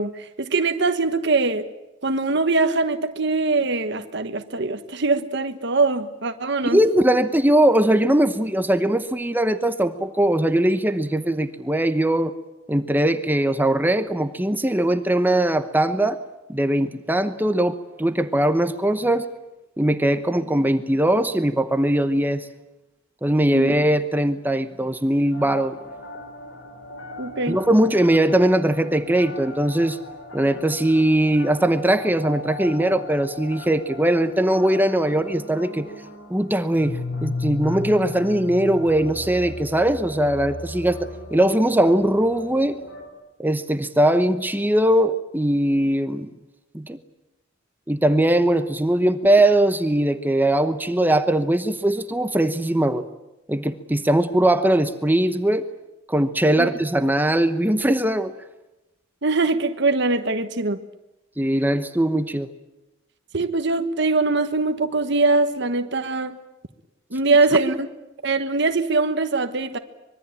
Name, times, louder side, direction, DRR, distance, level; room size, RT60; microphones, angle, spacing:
voice 1, 0.0-1.7 2.0-6.8 23.5-23.7 27.2-27.6 56.6-56.7 59.2-60.8 63.3-66.4 67.1-67.9 68.2-69.8, right 3 dB, 60° right, 8 dB, 1.3 m, -22 dB
voice 2, 6.6-12.3 12.7-16.2 16.5-19.3 19.8-22.5 23.2-25.8 27.5-30.0 30.3-35.9 36.3-42.8 43.4-46.3 46.7-47.0 47.9-53.0 53.5-55.7 56.1-58.3 61.4-62.5 67.7-67.8, right 1 dB, 10° right, 10 dB, 1.0 m, -20 dB
sound 1, 25.3-43.1, left 2 dB, 65° left, 4.5 m, -36 dB
25.5 x 22.0 x 8.9 m, 0.98 s
head